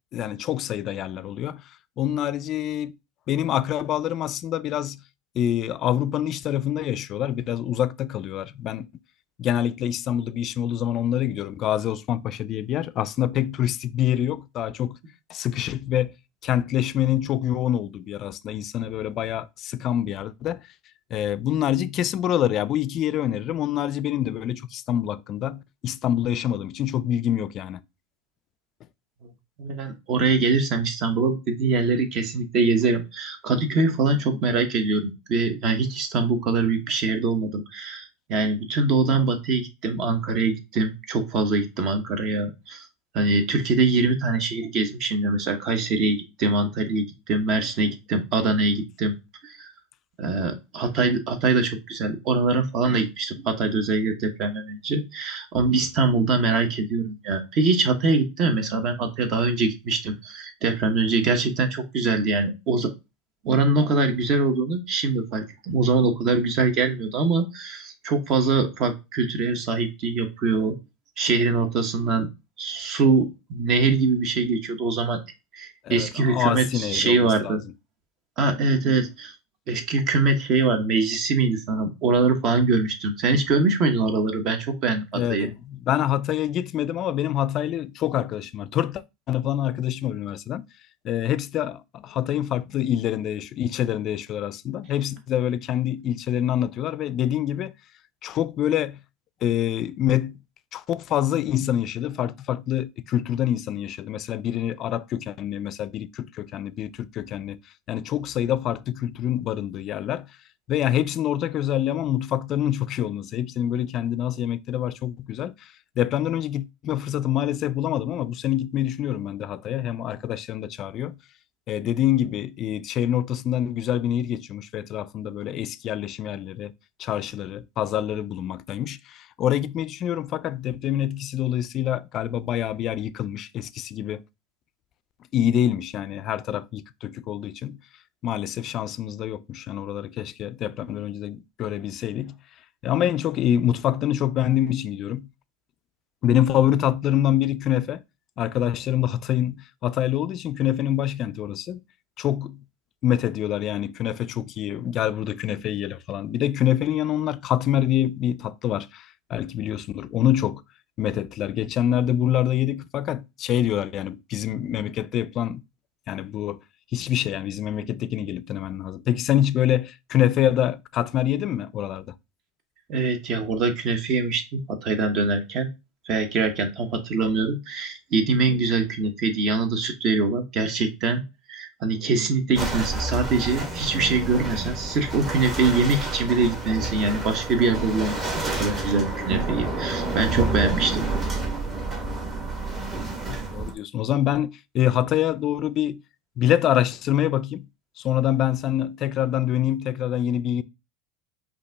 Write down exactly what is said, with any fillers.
Yani çok sayıda yerler oluyor. Onun harici benim akrabalarım aslında biraz e, Avrupa'nın iç tarafında yaşıyorlar. Biraz uzakta kalıyorlar. Ben genellikle İstanbul'da bir işim olduğu zaman onlara gidiyorum. Gazi Osman Paşa diye bir yer. Aslında pek turistik bir yeri yok. Daha çok sıkışık ve kentleşmenin çok yoğun olduğu bir yer aslında. İnsana böyle bayağı sıkan bir yerde. E, bunun harici kesin buraları ya. Bu iki yeri öneririm. Onun harici benim de böyle çok İstanbul hakkında, İstanbul'da yaşamadığım için çok bilgim yok yani. Ben oraya gelirsem İstanbul'a dediği yerleri kesinlikle gezerim. Kadıköy falan çok merak ediyorum. Ve yani hiç İstanbul kadar büyük bir şehirde olmadım. Yani bütün doğudan batıya gittim. Ankara'ya gittim. Çok fazla gittim Ankara'ya. Hani Türkiye'de yirmi tane şehir gezmişim de mesela Kayseri'ye gittim, Antalya'ya gittim, Mersin'e gittim, Adana'ya gittim. Ee, Hatay, Hatay da çok güzel. Oralara falan da gitmiştim. Hatay'da özellikle depremden önce. Ama bir İstanbul'da merak ediyorum ya. Peki hiç Hatay'a gitti mi? Mesela ben Hatay'a daha önce gitmiştim. Depremden önce gerçekten çok güzeldi yani. O, za- oranın o kadar güzel olduğunu şimdi fark ettim. O zaman o kadar güzel gelmiyordu ama çok fazla farklı kültüre ev sahipliği yapıyor. Şehrin ortasından su, nehir gibi bir şey geçiyordu. O zaman Evet, eski hükümet Asi Nehri şeyi olması vardı. lazım. Aa, evet evet. Eski hükümet şeyi var. Meclisi miydi sanırım? Oraları falan görmüştüm. Sen hiç görmüş müydün oraları? Ben çok beğendim Evet, Hatay'ı. ben Hatay'a gitmedim ama benim Hataylı çok arkadaşım var. Dört tane falan arkadaşım var üniversiteden. Ee, hepsi de Hatay'ın farklı illerinde yaşıyor, ilçelerinde yaşıyorlar aslında. Hepsi de böyle kendi ilçelerini anlatıyorlar ve dediğin gibi çok böyle e, met- çok fazla insanın yaşadığı, farklı farklı kültürden insanın yaşadığı. Mesela biri Arap kökenli, mesela biri Kürt kökenli, biri Türk kökenli. Yani çok sayıda farklı kültürün barındığı yerler. Ve yani hepsinin ortak özelliği ama mutfaklarının çok iyi olması. Hepsinin böyle kendine has yemekleri var, çok güzel. Depremden önce gitme fırsatı maalesef bulamadım ama bu sene gitmeyi düşünüyorum ben de Hatay'a. Hem arkadaşlarım da çağırıyor. Ee, dediğin gibi e, şehrin ortasından güzel bir nehir geçiyormuş ve etrafında böyle eski yerleşim yerleri, çarşıları, pazarları bulunmaktaymış. Oraya gitmeyi düşünüyorum fakat depremin etkisi dolayısıyla galiba bayağı bir yer yıkılmış. Eskisi gibi iyi değilmiş yani her taraf yıkık dökük olduğu için. Maalesef şansımız da yokmuş yani oraları keşke depremden önce de görebilseydik. E, Ama en çok e, mutfaklarını çok beğendiğim için gidiyorum. Benim favori tatlarımdan biri künefe. Arkadaşlarım da Hatay'ın Hataylı olduğu için künefenin başkenti orası. Çok met ediyorlar yani künefe çok iyi. Gel burada künefe yiyelim falan. Bir de künefenin yanı onlar katmer diye bir tatlı var. Belki biliyorsundur. Onu çok met ettiler. Geçenlerde buralarda yedik fakat şey diyorlar yani bizim memlekette yapılan yani bu hiçbir şey yani bizim memlekettekini gelip denemen lazım. Peki sen hiç böyle künefe ya da katmer yedin mi oralarda? Evet ya orada künefe yemiştim Hatay'dan dönerken veya girerken tam hatırlamıyorum. Yediğim en güzel künefeydi. Yanında da süt veriyorlar. Gerçekten hani kesinlikle gitmesin. Sadece hiçbir şey görmesen sırf o künefeyi yemek için bile gitmelisin. Yani başka bir yerde bulamazsın o kadar güzel bir künefeyi. Ben çok beğenmiştim. Doğru diyorsun. O zaman ben e, Hatay'a doğru bir bilet araştırmaya bakayım. Sonradan ben seninle tekrardan döneyim. Tekrardan yeni bir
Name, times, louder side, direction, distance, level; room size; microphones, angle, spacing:
voice 1, 0.1-1.6 2.0-2.9 3.3-5.0 5.3-8.9 9.4-15.0 15.3-16.1 16.4-20.6 21.1-27.8 75.8-77.6 85.1-89.0 89.3-90.6 91.0-97.7 98.2-99.0 99.4-100.4 100.7-107.6 107.9-110.3 110.7-121.2 121.7-126.7 127.0-134.2 135.3-137.8 138.2-142.4 142.8-145.3 146.2-148.0 148.4-151.8 152.2-152.6 153.0-160.6 161.0-165.6 166.1-166.6 166.9-172.1 193.3-196.0 196.4-197.7 198.0-200.6, left 11 dB, 40° left, 0.3 m, -26 dB
voice 2, 29.6-42.9 43.1-49.2 49.4-49.7 50.2-62.9 63.4-70.7 71.2-72.3 72.6-75.2 75.5-77.6 78.4-79.3 79.7-85.5 172.9-175.7 176.0-181.2 181.5-191.0, right 3 dB, 45° right, 1.0 m, -23 dB
trees-scraping-on-roof, 182.5-193.7, right 2 dB, 25° right, 1.2 m, -29 dB
5.3 x 2.7 x 3.4 m
supercardioid pair, 125°, 0 cm